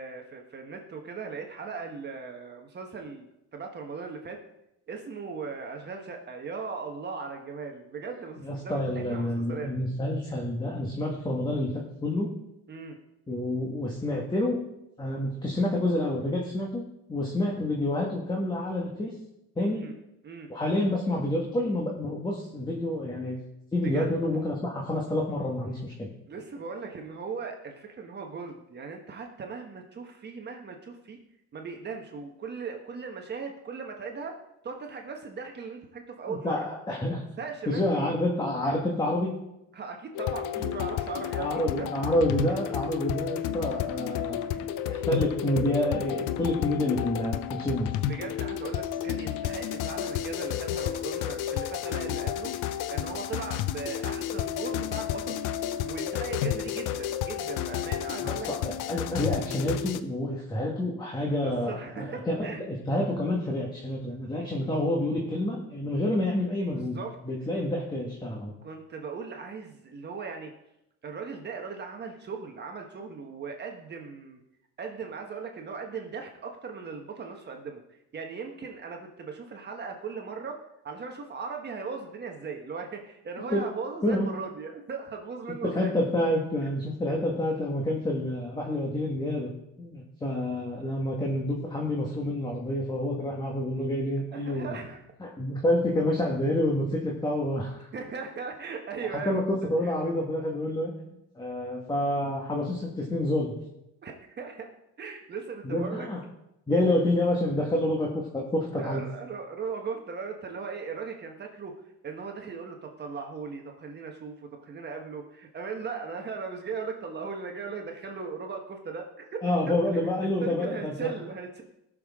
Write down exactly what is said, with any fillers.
في, في النت وكده لقيت حلقه المسلسل تابعته رمضان اللي فات اسمه اشغال شقه. يا الله على الجمال بجد. يا بس ده اسطى، من اجمل المسلسلات. المسلسل ده انا سمعته في رمضان اللي فات كله، امم و- وسمعت له. انا ما كنتش سمعت الجزء الاول، رجعت سمعته وسمعت فيديوهاته كامله على الفيس تاني. امم وحاليا بسمع فيديوهات كل ما ب- ما ببص الفيديو، يعني في فيديوهات بجد منه ممكن اسمعها خمس آلاف مره وما عنديش مشكله. لسه بقول لك ان هو الفكره ان هو جولد. يعني انت حتى مهما تشوف فيه مهما تشوف فيه ما بيقدمش. وكل كل المشاهد كل ما تعيدها تقعد تضحك نفس الضحك اللي انت ضحكته في اول انت مره. ما تزهقش شو- منه. عارف انت عارف انت عربي اكيد طبعا ما اعرفش عربي يا عم. عربي عربي ده عربي ده يا اسطى، آه، كل الكوميديا كل الكوميديا اللي في الفيلم. بجد عايز اقول لك كان يستحق فعلا الجائزه اللي خدها رمضان اللي فات ده اللي قبله. ان هو طلع باحسن دور بتاع البطل ويستحق الجائزه دي جدا جدا بامانه. عايز اقول لك رياكشناته وافهاته حاجه، كمان افهاته كمان في رياكشناته، يعني الرياكشن بتاعه وهو بيقول الكلمه يعني من غير ما يعمل اي مجهود بالظبط. بتلاقي الضحك اشتغل على طول. كنت بقول عايز اللي هو يعني الراجل ده الراجل ده عمل شغل عمل شغل وقدم قدم. عايز اقول لك ان هو قدم ضحك اكتر من اللي البطل نفسه قدمه. يعني يمكن انا كنت بشوف الحلقه كل مره علشان اشوف عربي هيبوظ الدنيا ازاي. اللي هو يعني هو هيبوظ زي المره دي يعني هتبوظ شفت منه ازاي. الحته بتاعت يعني شفت الحته بتاعت لما كان في ال- راح لوكيل النيابه، فلما كان الدكتور حمدي مسروق منه العربيه فهو كان رايح معاه بيقول له جاي ليه؟ قال له خالتي كان ماشي على الدائري والموتوسيكل بتاعه. ايوه حكى له ايوه. قصه طويله عريضه، في الاخر بيقول له ايه؟ آه، فحبسوه ست سنين ظلم. لسه كنت بقول لك جاي له وكيل نيابه عشان يدخل له ربع كفته كفته عايز. روبا جوف. تمام. انت اللي هو ايه الراجل كان فاكره ان هو داخل يقول له طب طلعهولي طب خلينا اشوفه طب خلينا اقابله. امان لا انا انا مش جاي اقول لك طلعهولي انا جاي اقول لك دخل له ربع الكفته ده. اه هو قال له بقى، قال له التاني كان طب طب هيتشل هيتشل.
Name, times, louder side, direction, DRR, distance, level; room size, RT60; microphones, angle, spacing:
voice 1, 0.0-4.4 4.9-9.7 12.7-13.0 19.7-19.9 20.2-20.5 23.8-24.2 26.3-31.2 31.5-34.3 34.6-36.6 37.4-38.0 39.7-41.9 48.1-52.5 52.9-55.4 55.8-58.5 61.3-62.6 66.7-67.1 68.6-70.5 71.0-74.4 74.8-77.8 78.1-85.9 94.3-95.0 97.9-99.4 99.8-99.9 104.0-104.7 105.0-106.1 106.7-107.1 108.8-111.7 112.0-121.6, right 5 dB, 30° right, 3 dB, 1.3 m, -38 dB
voice 2, 8.4-12.3 13.3-14.7 15.0-16.8 17.1-19.2 19.5-19.8 20.5-23.4 23.7-26.1 36.3-37.2 37.6-39.3 40.6-40.7 41.4-47.9 58.2-67.0 67.2-68.5 83.5-83.6 84.0-84.3 85.6-89.5 89.8-94.8 95.2-97.9 99.1-100.9 101.3-103.6 105.6-106.2 106.7-109.0 119.4-121.1, left 1 dB, 15° left, -1 dB, 1.6 m, -28 dB
sound 1, 40.1-60.0, left 11 dB, 70° left, 0.8 m, -31 dB
18.0 x 6.6 x 3.6 m, 0.85 s
cardioid pair, 130°, 32 cm